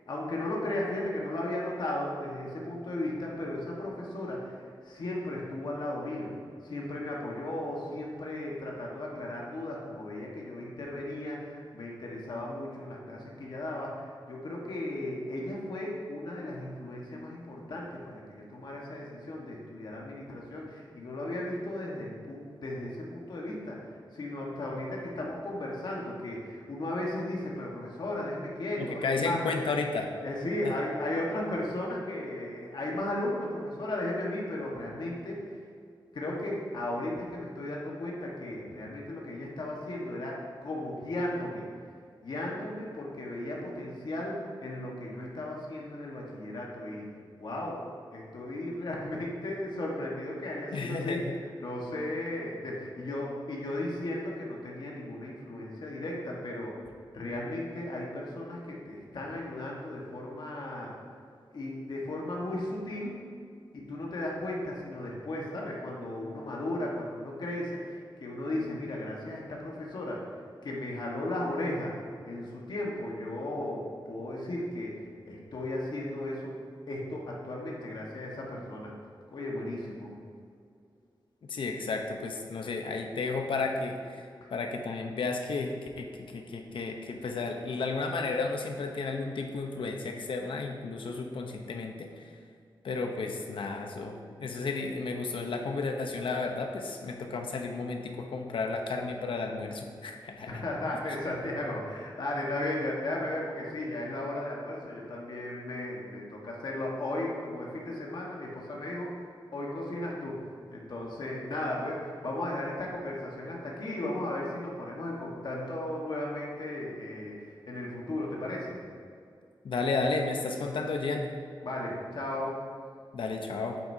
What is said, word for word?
Aunque no lo creas, fíjate que no lo había notado desde ese punto de vista, pero esa profesora siempre estuvo al lado mío, siempre me apoyó, siempre tratando de aclarar dudas, como veía que yo intervenía, me interesaba mucho en las clases que ella daba. Yo creo que ella fue una de las influencias más importantes para que yo tomara esa decisión de estudiar administración, y no lo había visto desde, desde ese punto de vista, sino hasta ahorita que estamos conversando, que uno a veces dice, pero profesora, déjeme quieto. Que cae en cuenta ahorita. Eh, sí, hay, hay otras personas que, hay más alumnos, profesora, déjeme a mí, pero realmente creo que ahorita que me estoy dando cuenta que realmente lo que ella estaba haciendo era como guiándome, guiándome porque veía potencial en lo que yo estaba haciendo en el bachillerato, y wow, estoy realmente sorprendido que haya sido así. No sé, y yo, y yo diciendo que no tenía ninguna influencia directa, pero realmente hay personas que te están ayudando de forma, y de forma muy sutil, y tú no te das cuenta, sino después, ¿sabes? Cuando uno madura, cuando uno crece, que uno dice, mira, gracias a esta profesora que me jaló las orejas en su tiempo, yo puedo decir que estoy haciendo eso, esto actualmente gracias a esa persona. Oye, buenísimo. Sí, exacto, pues no sé, ahí te dejo para que, para que también veas que, que, que, que, que, que, que, pues de alguna manera uno siempre tiene algún tipo de influencia externa, incluso subconscientemente, pero pues nada, eso, eso sería, me gustó la conversación, la verdad, pues me tocaba salir un momentico a comprar la carne para el almuerzo. Dale, Santiago, dale, David, déjame ver, porque sí, ya es la hora del almuerzo, yo también me, me toca hacerlo hoy, como es fin de semana, mi esposa me dijo, hoy cocinas tú. Entonces, nada, pues, vamos a dejar esta conversación hasta aquí y vamos a ver si nos ponemos en contacto nuevamente eh, en el futuro, ¿te parece? Dale, dale, me estás contando, Jen. Vale, chao. Dale, chao.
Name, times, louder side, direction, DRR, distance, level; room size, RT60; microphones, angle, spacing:
voice 1, 0.1-6.3 6.6-14.0 14.3-23.8 24.1-29.4 30.2-35.6 36.1-40.4 40.6-41.6 42.2-44.3 44.6-47.0 47.4-47.8 48.1-51.2 51.6-56.7 57.1-60.9 61.5-63.1 63.7-70.2 70.6-71.9 72.2-74.9 75.2-76.6 76.9-78.9 79.3-80.1 84.4-84.5 100.5-109.1 109.5-110.4 110.7-117.3 117.7-118.8 121.6-122.6, left 1 dB, 60° left, -3 dB, 1.4 m, -35 dB
voice 2, 28.8-30.1 30.6-30.7 50.7-51.2 81.5-84.2 84.5-92.2 92.8-100.6 119.6-121.3 123.1-123.8, left 3 dB, 85° left, 3 dB, 0.9 m, -33 dB
9.0 x 7.7 x 2.8 m, 2.3 s
wide cardioid pair, 160°, 8 cm